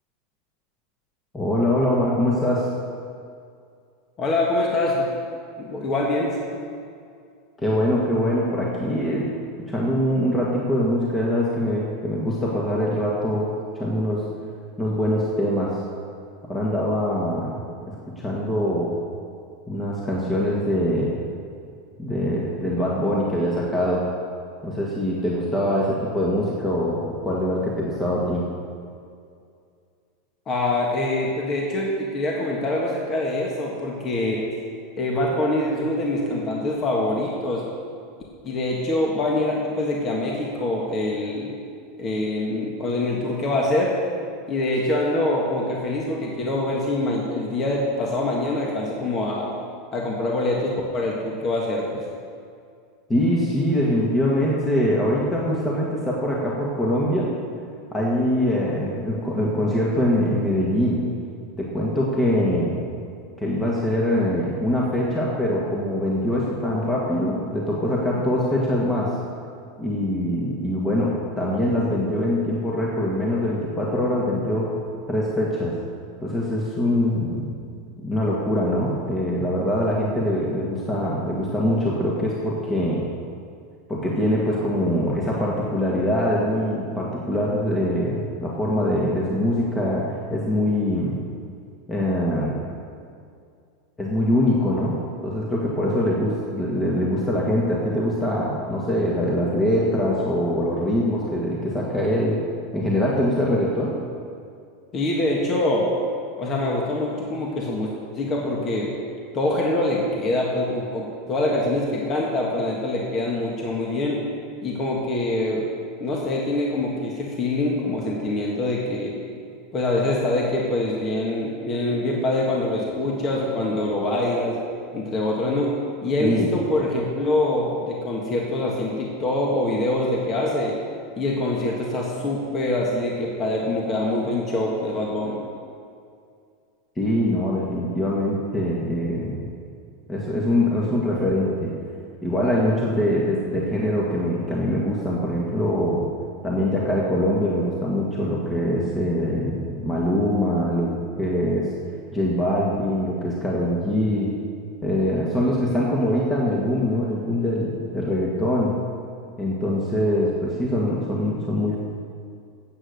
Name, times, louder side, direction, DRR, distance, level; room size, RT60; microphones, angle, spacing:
voice 1, 1.3-2.7 7.6-9.3 9.6-13.5 13.8-14.2 14.8-15.8 16.5-17.6 18.2-18.9 19.7-21.1 22.0-24.0 24.6-28.4 53.1-57.3 57.9-61.0 61.6-62.8 63.4-69.1 69.8-74.7 75.1-75.7 76.2-77.5 78.0-83.0 83.9-90.0 90.3-91.2 91.9-92.6 94.0-95.0 95.2-102.4 102.7-103.9 126.2-126.5 137.0-139.5 140.1-141.7 142.2-146.0 146.4-150.9 151.2-151.7 152.1-154.3 154.8-158.7 159.4-161.8, left 1 dB, 15° left, -5 dB, 1.7 m, -23 dB
voice 2, 4.2-5.1 5.6-6.4 30.5-34.4 35.0-37.6 38.4-41.5 42.0-43.9 44.5-49.5 49.9-52.0 104.9-105.9 106.4-109.0 109.3-114.3 114.6-115.7 116.0-119.2 119.7-124.6 124.9-125.8 126.0-130.8 131.2-135.4, left 2 dB, 35° left, -2 dB, 1.7 m, -24 dB
9.4 x 8.1 x 6.6 m, 2.3 s
supercardioid pair, 120°, 0 cm